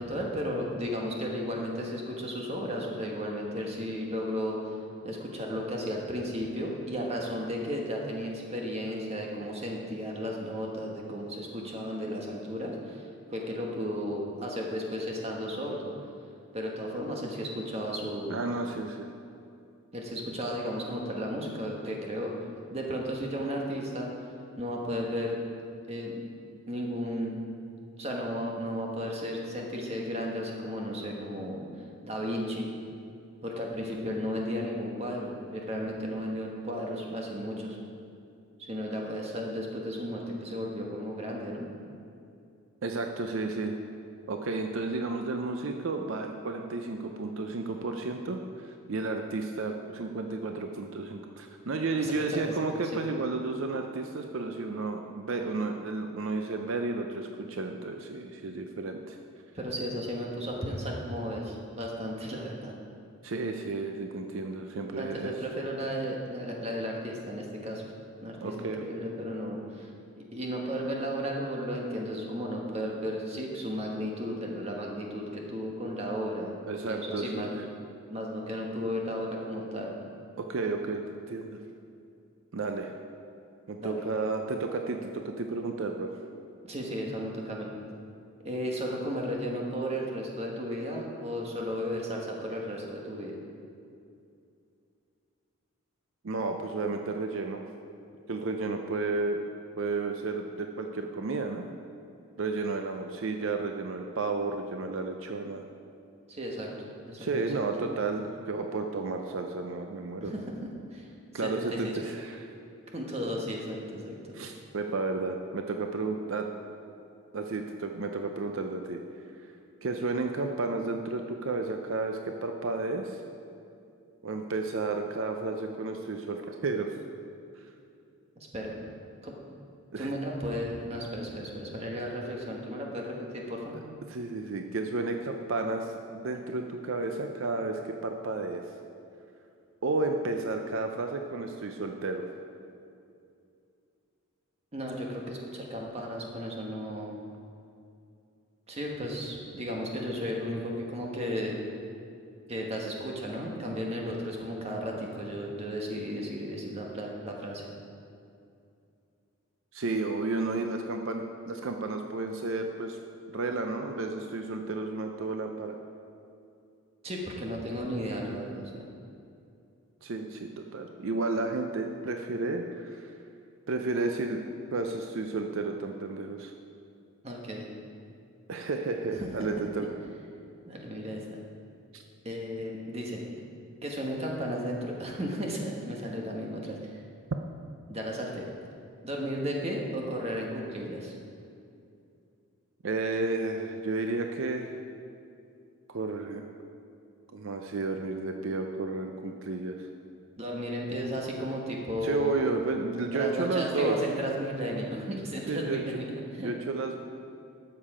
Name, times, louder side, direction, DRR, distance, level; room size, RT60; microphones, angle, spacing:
voice 1, 0.0-4.7 5.0-15.9 16.5-18.4 19.9-22.3 22.7-24.1 24.6-25.4 25.9-26.1 26.7-27.4 28.0-31.7 32.0-32.7 33.4-37.8 38.7-41.7 51.9-52.6 52.9-53.0 59.5-62.7 64.9-67.9 68.2-69.9 70.2-76.5 76.9-77.6 78.1-79.9 83.8-84.0 86.6-87.7 88.4-93.3 106.3-107.5 110.2-111.1 111.3-112.0 112.9-114.4 128.4-128.7 129.2-129.3 130.0-133.8 144.7-147.1 148.7-151.6 152.5-157.7 167.0-168.8 177.2-177.7 179.2-179.9 180.6-181.2 182.2-183.2 183.8-187.0 187.9-188.5 189.0-191.1 200.4-202.5 203.0-206.5, equal, 30° right, 0 dB, 1.3 m, -34 dB
voice 2, 18.3-19.1 42.8-43.7 44.3-59.2 63.2-65.3 68.4-68.8 76.7-77.5 80.4-81.6 82.5-82.9 83.7-86.1 96.2-97.7 98.3-99.5 99.8-101.6 102.4-105.7 107.2-110.3 111.3-112.5 114.3-116.5 117.3-119.0 119.8-123.2 124.2-126.9 127.6-127.7 129.9-130.1 133.7-133.8 134.1-138.6 139.8-142.2 159.7-163.0 163.3-165.8 170.0-173.1 173.7-174.4 174.7-176.5 178.5-180.0 181.9-182.0 192.8-194.8 195.9-196.4 197.3-199.9 202.0-204.0 205.5-206.0 206.4-207.0, right 3 dB, 70° right, 4 dB, 0.5 m, -32 dB
13.0 x 6.8 x 4.9 m, 2.5 s
head